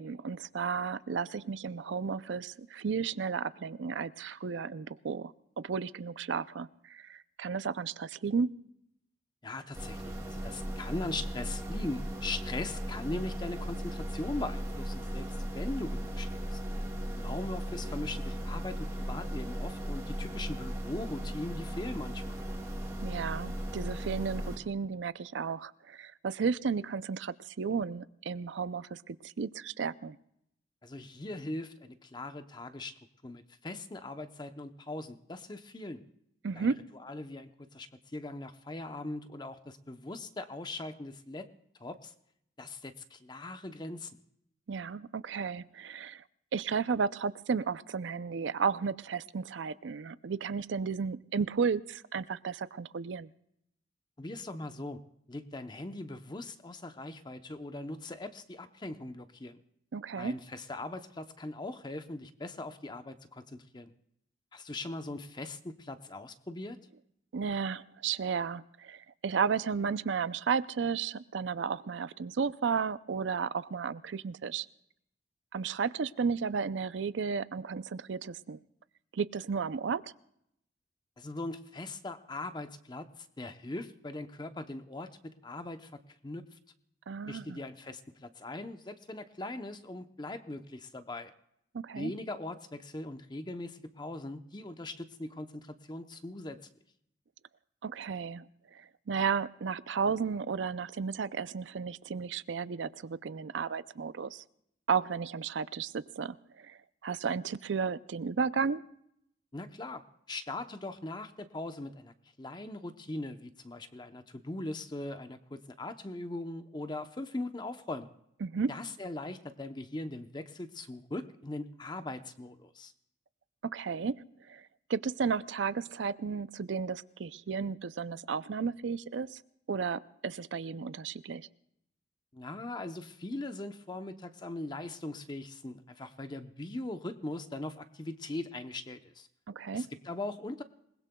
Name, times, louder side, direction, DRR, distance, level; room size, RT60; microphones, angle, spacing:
voice 1, 0.0-5.3 5.6-8.5 23.0-30.2 36.4-36.8 44.7-46.2 46.5-53.3 59.9-60.4 67.3-74.7 75.5-78.6 79.1-80.0 87.1-87.6 91.7-92.1 97.8-98.5 98.7-104.4 104.9-108.8 118.4-118.7 123.6-124.1 124.5-129.4 129.7-131.5 139.5-139.9, right 5 dB, 80° right, 16 dB, 0.5 m, -33 dB
voice 2, 9.4-16.6 17.1-22.5 30.8-32.9 33.2-36.0 36.5-36.7 37.0-41.5 41.8-42.1 42.6-44.2 54.2-55.0 55.3-59.6 60.2-63.9 64.5-66.8 81.2-86.4 87.3-91.3 91.9-96.6 109.5-110.0 110.3-112.1 112.4-118.1 118.7-122.9 132.3-139.3 139.7-140.6, left 2 dB, 25° left, 9 dB, 0.7 m, -40 dB
sound 1, 9.7-24.6, equal, 15° right, 2.3 m, -37 dB
27.5 x 20.0 x 2.3 m, 0.75 s
head